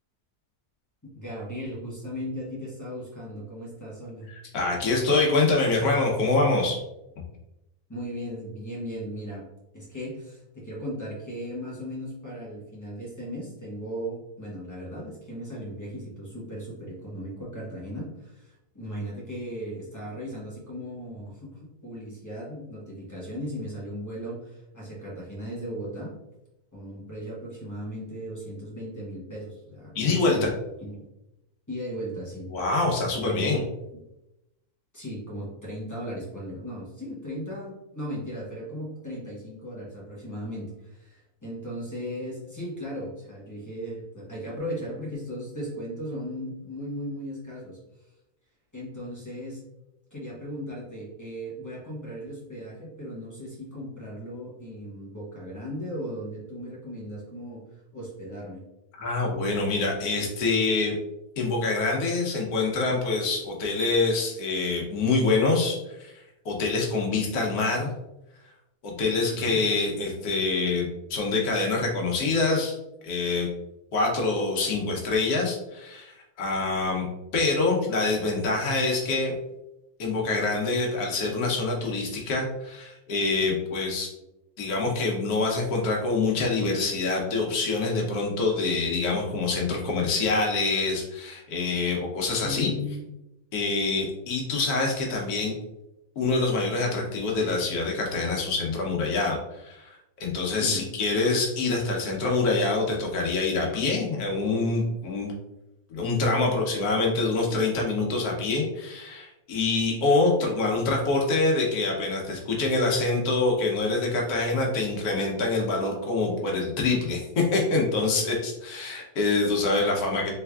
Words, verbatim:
Gabriel, justamente a ti te estaba buscando. ¿Cómo estás? Hola. Aquí estoy, cuéntame, mi hermano, ¿cómo vamos? Muy bien, bien, bien. Mira, es que te quiero contar que más o menos para el final de este mes tengo, bueno, la verdad es que me salió un viajecito súper, súper económico a Cartagena. Imagínate que estaba revisando así como publicidad, notificaciones y me salió un vuelo hacia Cartagena desde Bogotá con un precio aproximadamente de doscientos veinte mil pesos. O sea, Ida y como vuelta. in- ida y vuelta, sí. Wow, está súper bien. Sí, como treinta dólares, ponle. No, sí, treinta no mentira, pero como treinta y cinco dólares aproximadamente. Entonces, sí, claro, o sea, yo dije, hay que aprovechar porque estos descuentos son muy, muy, muy escasos. Entonces, quería preguntarte, eh, voy a comprar el hospedaje, pero no sé si comprarlo en Boca Grande o donde tú me recomiendas como hospedarme. Ah, bueno, mira, este, en Boca Grande se encuentran pues hoteles eh, muy buenos, hoteles con vista al mar, hoteles Sí, que este, son de cadenas reconocidas, eh, cuatro o cinco estrellas. Ah, pero la desventaja es que en Boca Grande, al ser una zona turística, eh, pues digamos que no vas a encontrar como mucha diversidad de opciones de pronto de, digamos, como centros comerciales eh, o cosas así. mm, Eh, y tú sabes que también uno de los mayores atractivos de la ciudad de Cartagena es su centro amurallado. Entonces, si sí, quieres ir hasta el centro amurallado, te tocaría ir a pie, en un, un un tramo aproximadamente de unos treinta minutos a pie y o tomar un transporte de que apenas te escuchen el acento que no eres de Cartagena, te incrementan el valor como por el triple. Entonces, eh, tú sabes la fama que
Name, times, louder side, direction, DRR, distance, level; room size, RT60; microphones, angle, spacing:
voice 1, 1.0-4.3 7.9-9.4 9.7-26.1 26.7-30.5 30.8-31.0 31.7-32.5 33.2-33.6 34.9-47.8 48.7-49.6 50.1-57.6 57.9-58.6 69.3-69.6 92.4-93.1 100.6-100.9, equal, 15° left, -6 dB, 0.8 m, -37 dB
voice 2, 4.3-6.8 29.9-30.5 32.5-33.6 59.0-61.0 61.4-66.2 66.4-67.9 68.8-72.7 73.0-73.5 73.9-77.1 77.3-79.3 80.0-84.1 84.6-92.7 93.5-95.5 96.2-99.9 100.2-105.3 105.9-120.3, left 3 dB, 90° left, -1 dB, 1.3 m, -25 dB
3.4 x 3.3 x 2.3 m, 0.91 s
omnidirectional pair, 1.5 m